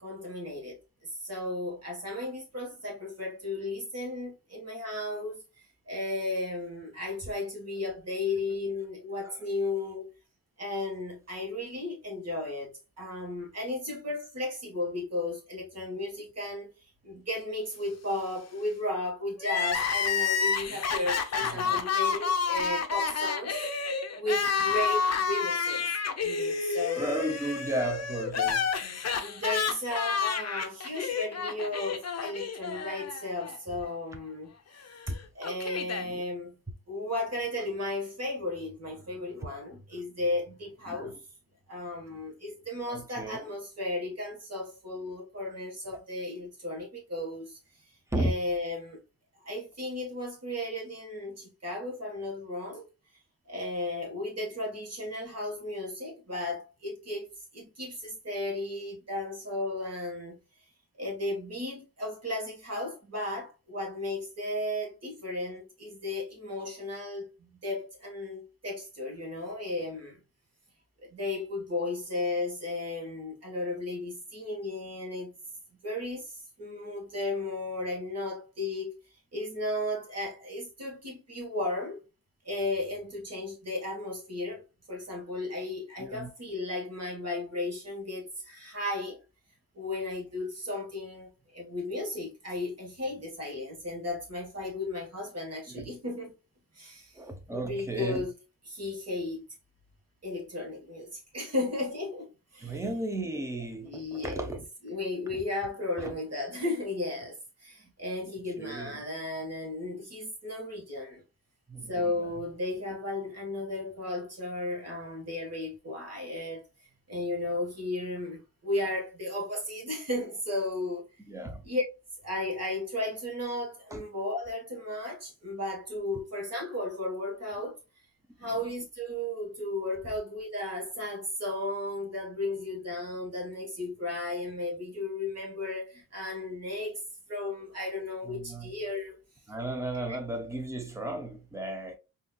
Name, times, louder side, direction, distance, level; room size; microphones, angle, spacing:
voice 1, 0.0-10.1 10.6-25.9 26.2-27.2 29.2-34.5 35.3-36.6 36.9-41.2 41.7-49.0 49.4-52.9 53.4-60.4 61.0-70.2 71.0-75.3 75.8-82.0 82.4-84.6 84.9-89.2 89.7-96.3 96.7-97.2 97.5-98.3 98.7-99.5 100.2-102.8 103.8-104.4 104.8-111.2 111.9-121.0 121.6-121.8 122.2-127.8 128.4-137.0 137.3-139.2, left 2 dB, 45° right, 1.3 m, -35 dB
Crying sobbing, 19.4-33.6 33.8-33.9 34.9-36.1, left 6 dB, 50° left, 0.5 m, -30 dB
voice 2, 21.4-21.9 26.9-28.7 35.1-35.2 36.0-36.2 40.9-41.1 42.9-43.5 48.1-48.3 86.0-86.3 95.7-95.9 97.2-98.3 102.6-104.6 105.3-105.4 106.0-106.1 108.6-109.0 111.7-112.3 121.2-121.6 123.9-124.0 128.4-128.5 138.3-138.7 139.5-142.0, right 1 dB, 10° right, 0.5 m, -34 dB
3.9 x 2.7 x 2.2 m
wide cardioid pair, 165°, 35 cm